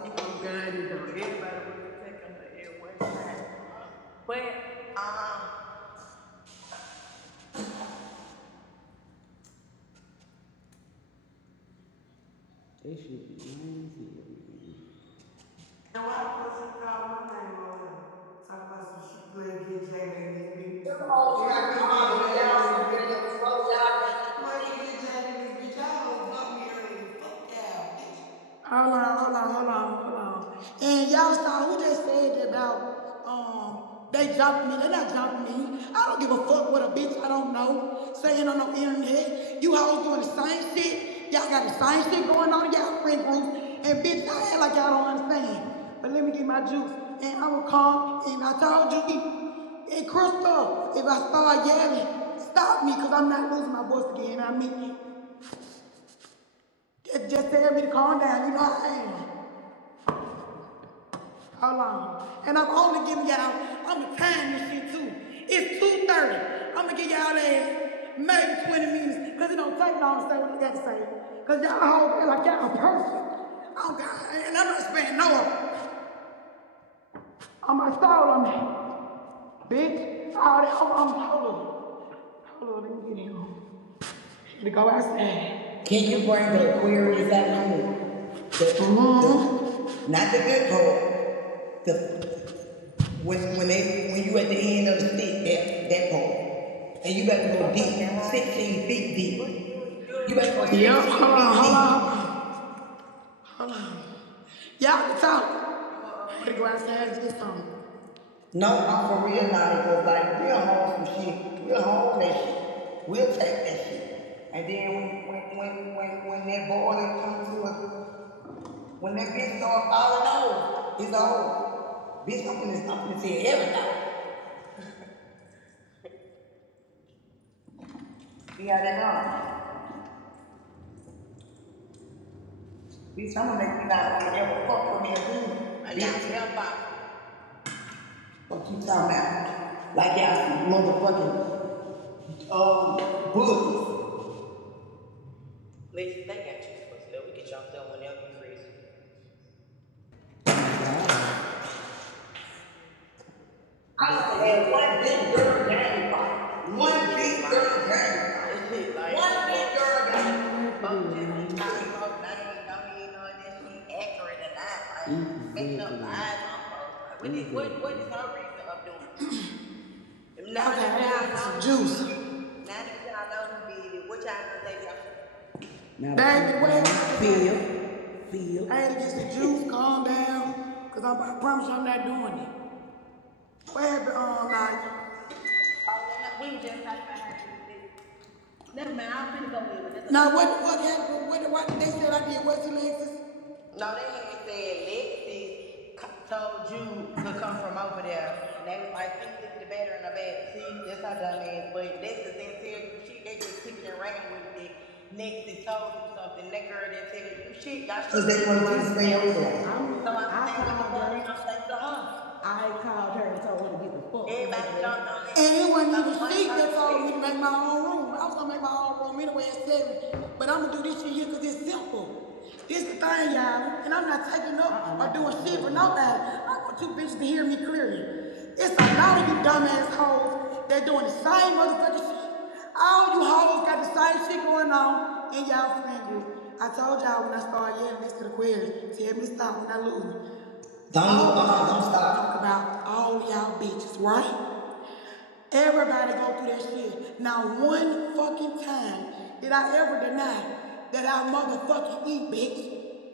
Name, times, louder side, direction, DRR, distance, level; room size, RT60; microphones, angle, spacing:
voice 1, 0.2-3.4 3.7-3.9 4.3-5.5 97.6-100.9 105.9-107.1 118.4-119.0 119.5-119.6 124.8-125.0 125.5-125.7 127.8-128.7 129.3-133.6 135.8-137.0 137.4-138.8 141.6-142.4 144.1-148.7 156.8-158.0 158.5-160.1 160.8-165.1 165.5-169.1 170.4-172.0 172.6-175.0 185.8-187.8 188.6-190.0 191.7-191.8 193.7-195.5 196.0-204.7 205.1-209.3 210.0-210.6 210.9-212.1 214.3-215.4 215.9-216.6 216.9-217.0 222.5-223.0, equal, 5° right, -2 dB, 1.1 m, -36 dB
voice 2, 6.6-7.0 7.5-8.0 20.8-24.3 85.8-87.9 88.6-88.8 89.2-89.3 90.1-91.1 91.9-92.0 93.2-96.4 97.0-97.9 98.3-99.4 100.3-101.8 108.5-112.6 113.1-114.0 114.5-117.8 119.0-120.6 121.0-121.5 122.2-124.0 128.6-129.3 133.2-135.6 136.0-136.1 137.7-137.8 138.5-139.5 139.9-141.4 142.3-143.8 150.5-151.2 151.6-152.4 154.0-156.4 156.6-158.5 159.1-160.6 161.6-161.9 163.6-163.7 176.8-177.0 183.7-183.8 184.5-184.7 185.3-185.9 208.1-209.6 228.8-229.0 236.1-236.2 240.9-242.2, right 1 dB, 30° right, 1 dB, 1.0 m, -24 dB
voice 3, 12.8-15.3 150.1-151.4 152.0-152.3 152.8-152.9 154.1-154.7 160.1-161.6 163.4-163.9 165.1-166.2 167.2-168.1 176.0-177.6 178.3-178.7 179.2-179.5 180.4-180.7 207.6-207.7 208.7-209.0 209.6-211.2 212.4-214.9 220.1-220.4 222.0-222.2 222.6-222.7 223.3-223.5 223.7-224.1 224.7-226.1, left 4 dB, 45° left, 4 dB, 0.4 m, -32 dB
voice 4, 15.9-18.0 18.4-20.8 21.3-23.2 24.4-28.1, left 1 dB, 70° left, -4 dB, 2.2 m, -34 dB
voice 5, 28.6-32.8 33.2-33.8 34.1-37.8 38.2-41.0 41.3-45.6 46.0-46.9 47.2-49.2 49.9-50.7 50.9-52.0 52.5-54.9 55.4-55.5 57.0-59.3 60.1-60.2 61.1-61.2 61.5-62.2 62.4-67.7 68.2-71.1 71.5-73.2 73.8-75.5 75.7-75.9 77.1-77.2 77.6-78.7 79.6-79.9 80.3-81.7 82.5-83.5 84.0-84.1 84.5-85.5 88.5-89.4 89.9-90.1 92.4-92.5 93.0-93.1 93.5-93.6 100.7-102.3 103.5-104.1 104.5-105.5 106.3-107.7 169.2-169.6 170.6-172.2 176.2-177.4 178.7-180.5 180.9-182.4 183.7-184.8 190.1-193.1 200.8-200.9 215.4-220.0 220.4-222.1 222.5-224.7 225.0-226.2 226.5-228.0 228.6-230.3 230.7-235.0 235.3-236.2 236.6-238.7 239.0-240.1 241.1-244.4 244.9-245.2 245.5-249.0 249.4-250.4 250.9-252.5, right 3 dB, 80° right, 6 dB, 0.7 m, -24 dB
Motorcycle, 85.6-89.2, equal, 20° left, 1.0 m, -42 dB
13.0 x 8.3 x 5.3 m, 2.9 s
head